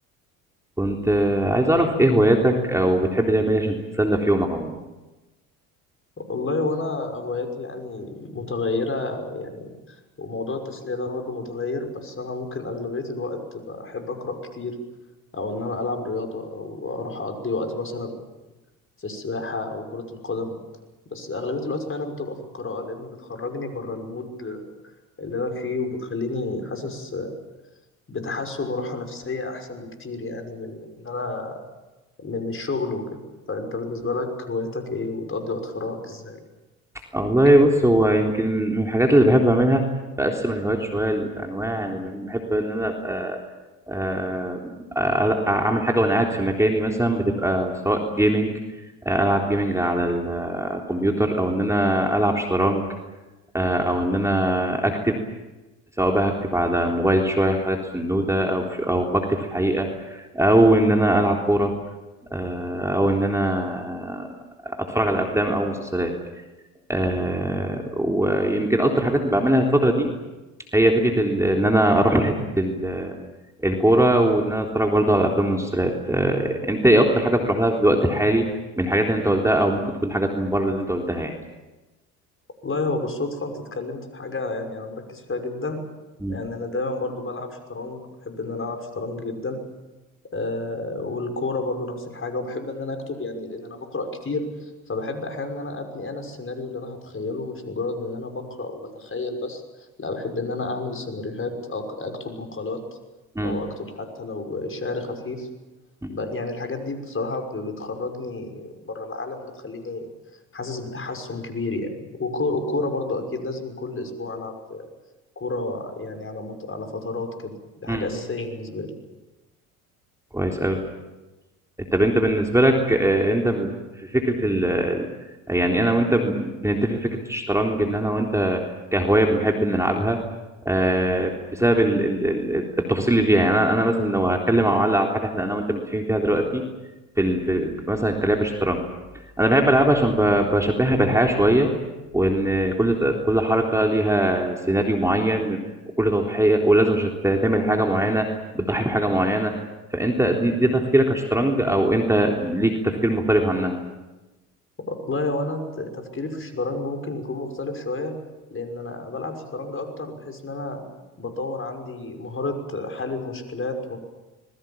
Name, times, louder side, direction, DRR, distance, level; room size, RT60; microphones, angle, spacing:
voice 1, 0.8-4.7 37.1-39.9 40.2-43.4 43.9-48.6 49.1-52.8 53.5-55.2 56.0-61.7 62.3-64.3 64.6-66.1 66.9-70.1 70.7-73.2 73.6-78.5 78.8-81.3 86.2-86.4 103.4-103.5 106.0-106.1 117.9-118.1 120.3-120.8 121.9-123.7 124.0-125.1 125.5-128.6 128.9-130.2 130.7-136.6 137.2-138.8 139.4-141.7 142.1-145.6 146.0-148.3 148.5-149.5 149.9-153.8, right 1 dB, 5° right, 1 dB, 3.7 m, -21 dB
voice 2, 6.2-14.7 15.3-18.2 19.0-20.6 21.1-24.9 25.2-27.3 28.1-31.6 32.2-33.2 33.5-36.4 82.6-85.8 86.3-89.6 90.2-102.8 103.4-105.5 106.1-110.1 110.5-114.9 115.4-117.5 117.8-118.9 120.8-120.9 154.9-158.1 158.5-160.8 161.2-164.0, left 3 dB, 30° left, 5 dB, 6.1 m, -30 dB
27.0 x 21.5 x 7.4 m, 1.1 s
hypercardioid pair, 65°, 41 cm